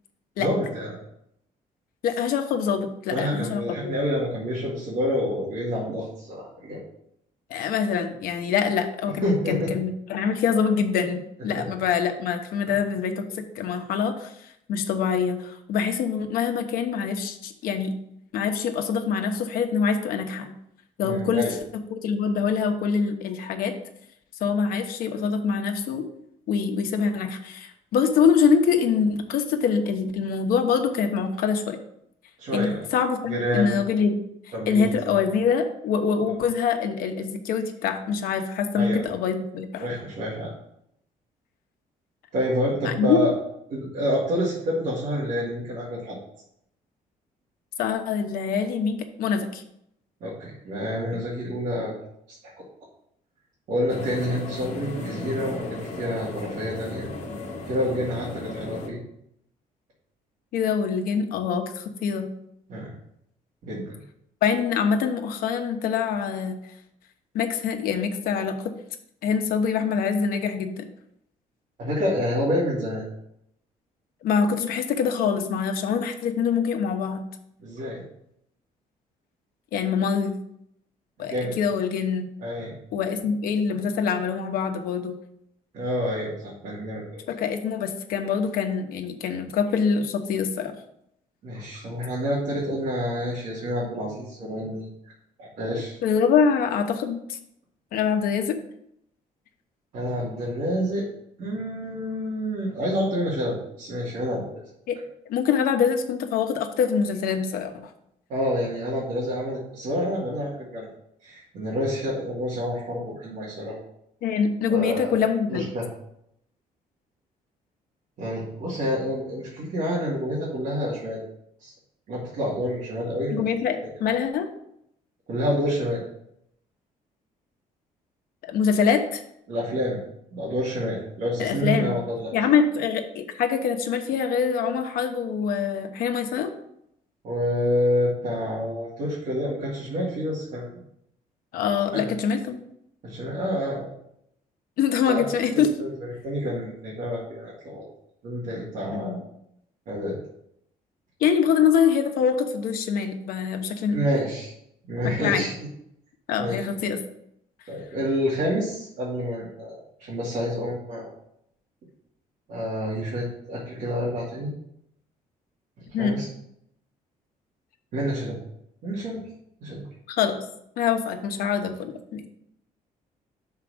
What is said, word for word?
لا. ظابط يعني. لا ملهاش علاقة بظابط، لا لا ملهاش انا علاقة. بحب قوي لما كان بيشرب السيجاره وبيقيس على الضغط الصراحه كان جامد. مثلا يعني لا لا هو كان كان كان كان عامل فيها ظابط جدا. لا ما بقى لا ما الفيلم ده بالنسبه لي توكسيك مرحله مش طبيعيه. وبحس انه مهما كان معرفش يعني معرفش يبقى صادق مع نفسه في حته انه عايز تبقى ناجحه، رغم أمم، كل ايوه. السبورت اللي هو اداهولها وكل ال- الحاجات. بس هو معرفش يبقى صادق مع نفسه وي- ويسيبها ناجحه. بس برضه مش هننكر ان قصه ال- ال- الموضوع برضه كانت معقده شويه. يعني شويه. صعب فعلا ان جيران. الراجل ي- ان هي رافضين تبقى صح. وزيره و- و- اه. وجوزها السكيورتي بتاع مش عارفه، حاسه ممكن ايوه. تبقى بايظه شوية فعلا. رخمه شويه فعلا. طيب هقول لك طب عندي آه، ابطال الستات بتوع سهر الليالي مين كان اجمد حد؟ سهر الليالي مين كان- منى زكي. اوكي، ما منى زكي الاولى استحقاق. واقول لك تاني هند صبري الجزيره وحاجات كتيره خرافيه تانية. كده وجينا حتى كانت حلوه فيه. كده والجن اه كانت خطيره. آه، جدا. وبعدين عامه مؤخرا طلع آه، ميكس يعني ميكس علاقة هند صبري واحمد عز ناجح جدا. على فكره يعني هو باين من زمان. ما كنتش بحس كده خالص، ما اعرفش عمري ما حسيت الاتنين دول ممكن يبقوا مع بعض. ازاي؟ يعني ممر جامد. كده والجن ايوه. واسمه ايه المسلسل اللي عملوه مع بعض برضه. اه ايوه صح كان جامد مش برضه. فاكرة اسمه بس كان برضه كان يعني كان كابل خطير الصراحة. ماشي، طب احنا عندنا التالت قلنا ماشي ياسمين عبد العزيز ومغني مبحبهاش. الرابع أعتقد غادة عبد الرازق. أنا عبد الرازق. مم، عايز أحط منة شلبي بس ماشي أنا عبد الرازق. ممكن غادة عبد الرازق تكون تفوقت أكتر في المسلسلات بصراحة. اه يعني أنا عبد الرازق عملت، بس أنا أنا عبد الرازق عملت حاجات جامدة. إن الرئيس ش... الرئيس عمر حرب وإيد ميسرة. يعني نجوميتها كلها مش مهمة. كده. يعني بص يعني أنا مشكلتي معاها إن نجوميتها كلها شمال. بس لا بتطلع أدوار شمال قوي نجوميتها فبتنجح. مالها كلها أدوار شمال. مسلسلات. الأفلام بأدوار شمال لو استثنينا منها الأفلام وطلع هي مثلا. عملت غ- حاجة كانت شمال فيها غير عمر حرب وحين ميسرة. وبتاع توشكا ده ما كانش شمال فيه بس كان اه لا حاجة. كانت شمال طبعا. كان شمال اه اه آه. طبعا لا كانت سوري شمال. سوري سوري التاني كان هيبقى فيه اتلخبطت. الفيلم التاني بتاع إعداد. يعني بغض النظر هي تفوقت في الدور الشمالي ب- بشكل ماشي بشكل عام. ماشي. اه هي ماشي. خطيرة. طيب الخامس قبل ما ن- عشان بس عايز أقوم آه، أجيب شوية أكل كده وأرجع تاني. هم. الخامس منة شلبي. منة شلبي. منة شلبي. خلاص هوافقك مش هعرضك والله.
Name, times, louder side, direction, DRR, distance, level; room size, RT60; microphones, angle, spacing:
voice 1, 0.4-1.0 3.1-6.8 9.2-9.7 11.5-11.6 21.0-21.5 32.4-32.8 33.3-33.8 34.5-35.2 38.7-39.0 39.8-40.5 42.3-43.3 43.7-46.2 50.2-51.9 53.7-55.7 56.0-57.1 57.7-59.0 62.7-62.9 63.6-64.0 71.8-73.0 77.6-78.0 81.2-81.5 82.4-82.7 85.7-87.0 91.4-94.9 95.4-96.0 99.9-101.0 101.4-104.6 108.3-110.9 111.2-113.8 114.7-115.2 115.5-115.8 118.2-121.2 121.6-121.7 122.1-123.4 125.3-126.0 129.5-130.0 130.3-132.4 137.2-140.7 141.9-142.1 143.0-143.9 145.1-145.3 145.5-147.8 148.2-149.2 149.9-150.2 153.9-154.5 154.9-155.7 156.4-156.6 157.7-161.1 162.5-164.5 166.0-166.3 167.9-168.4 168.8-169.2 169.6-169.8, equal, 55° right, -7 dB, 2.5 m, -28 dB
voice 2, 2.0-4.0 7.5-14.3 14.7-17.9 18.3-20.5 21.0-21.5 21.9-23.7 24.4-26.1 26.5-31.8 32.5-34.1 34.7-39.9 42.8-43.2 47.8-49.6 60.5-62.3 64.4-66.6 67.3-68.6 69.2-70.9 74.2-77.3 79.7-80.4 81.2-82.3 82.9-85.2 87.3-90.7 96.0-97.4 97.9-98.6 104.9-105.0 105.3-107.7 114.2-115.6 123.3-124.5 128.4-129.2 131.4-132.0 132.3-136.5 141.5-142.6 144.8-145.7 148.9-149.2 151.2-154.0 155.2-155.5 156.3-157.0 165.9-166.2 170.1-170.4 170.8-172.3, left 6 dB, 85° left, 6 dB, 1.0 m, -24 dB
sound 1, 53.9-58.9, left 3 dB, 50° left, 1.3 m, -34 dB
6.1 x 4.7 x 6.2 m, 0.75 s
cardioid pair, 160°, 15 cm